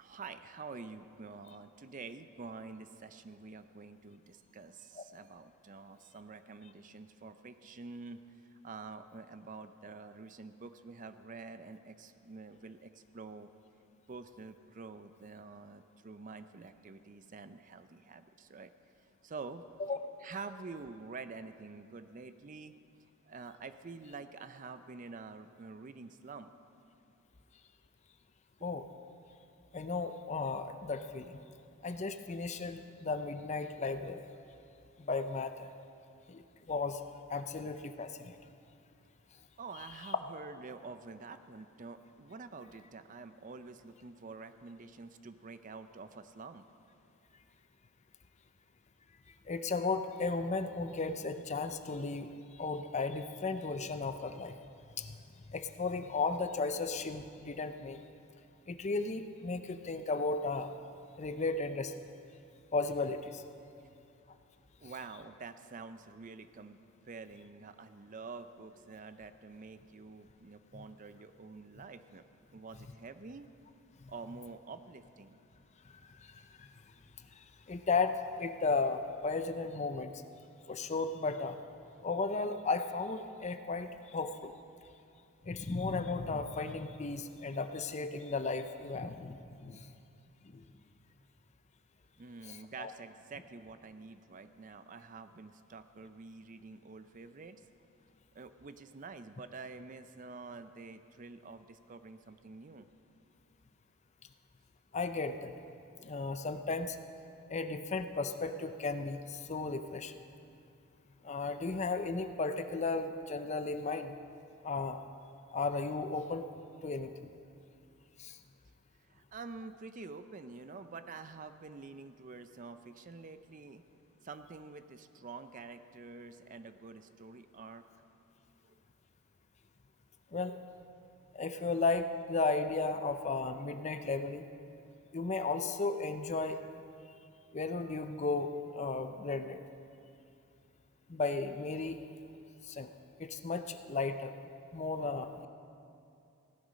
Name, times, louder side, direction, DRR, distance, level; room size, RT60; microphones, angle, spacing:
voice 1, 0.0-8.2 8.5-13.5 14.1-18.7 19.2-19.6 20.2-22.7 23.3-26.5 39.6-46.6 64.8-66.8 67.0-72.2 72.5-73.5 74.1-75.4 92.2-97.6 98.3-102.9 119.1-123.8 124.2-127.8 128.6-128.8, right 4 dB, 35° right, 11 dB, 0.5 m, -48 dB
voice 2, 29.7-31.4 31.8-34.2 35.0-35.7 36.3-37.0 37.3-38.4 49.5-52.3 52.6-54.5 55.0-55.2 55.5-58.0 58.7-60.7 61.2-61.9 62.7-63.4 70.7-70.8 76.2-76.7 77.7-80.1 80.7-81.6 82.0-84.5 85.4-89.9 90.5-90.6 92.5-92.9 104.9-105.5 106.0-107.0 107.5-110.1 111.2-114.2 114.6-115.0 115.5-116.5 116.8-117.1 118.2-118.4 130.3-130.6 131.3-134.4 135.1-136.6 137.5-139.6 141.1-142.0 142.7-142.9 143.2-144.3 144.7-145.5, left 3 dB, 30° left, 9 dB, 0.5 m, -35 dB
16.5 x 11.5 x 5.2 m, 2.6 s
head